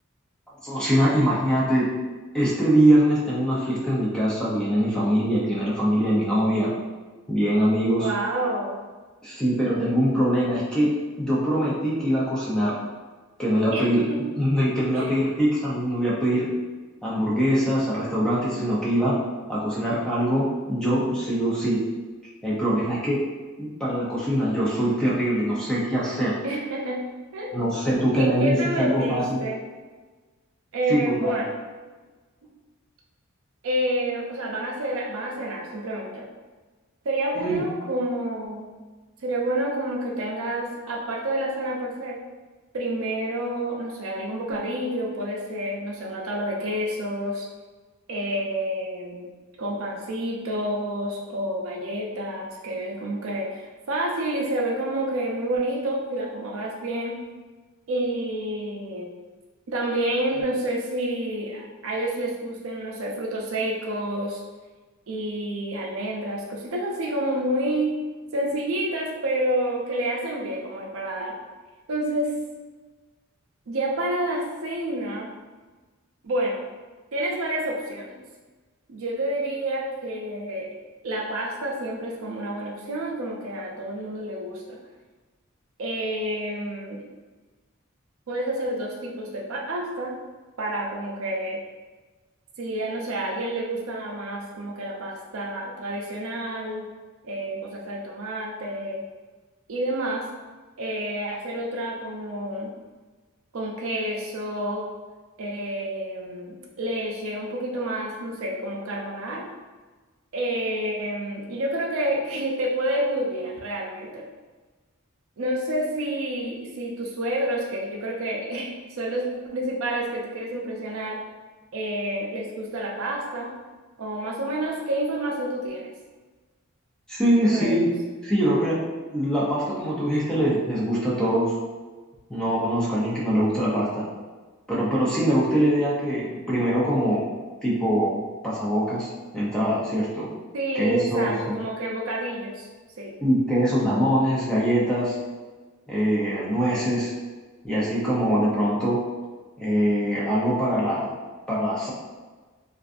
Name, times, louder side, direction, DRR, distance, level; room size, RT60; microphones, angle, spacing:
voice 1, 0.6-1.9 2.3-6.7 7.3-8.1 9.2-10.9 11.2-12.8 13.4-14.0 14.4-16.5 17.0-19.2 19.5-21.8 22.4-23.2 23.6-26.3 27.5-29.4 30.9-31.3 37.4-37.6 127.1-127.9 128.2-128.8 129.1-131.5 132.3-134.0 134.7-137.3 137.6-139.1 139.3-140.3 140.7-141.5 143.2-145.2 145.9-147.1 147.6-149.0 149.6-151.2 151.5-151.9, equal, 5° left, -7 dB, 0.5 m, -23 dB
voice 2, 8.0-8.8 13.7-14.2 14.9-15.1 26.4-27.1 27.3-27.6 28.1-29.6 30.7-31.5 33.6-36.3 37.0-38.7 39.2-42.2 42.7-47.5 48.1-49.3 49.6-57.2 57.9-59.1 59.7-64.4 65.1-68.0 68.3-71.3 71.9-72.4 73.7-75.3 76.2-76.6 77.1-78.2 78.9-80.7 81.0-84.8 85.8-87.1 88.3-90.2 90.6-91.6 92.6-96.8 97.2-99.0 99.7-100.3 100.8-102.7 103.5-104.9 105.4-109.5 110.3-114.2 115.4-121.2 121.7-123.5 124.0-125.9 127.4-127.9 140.5-142.7 143.0-143.1, right 1 dB, 75° right, -1 dB, 0.5 m, -29 dB
2.4 x 2.3 x 2.4 m, 1.3 s
head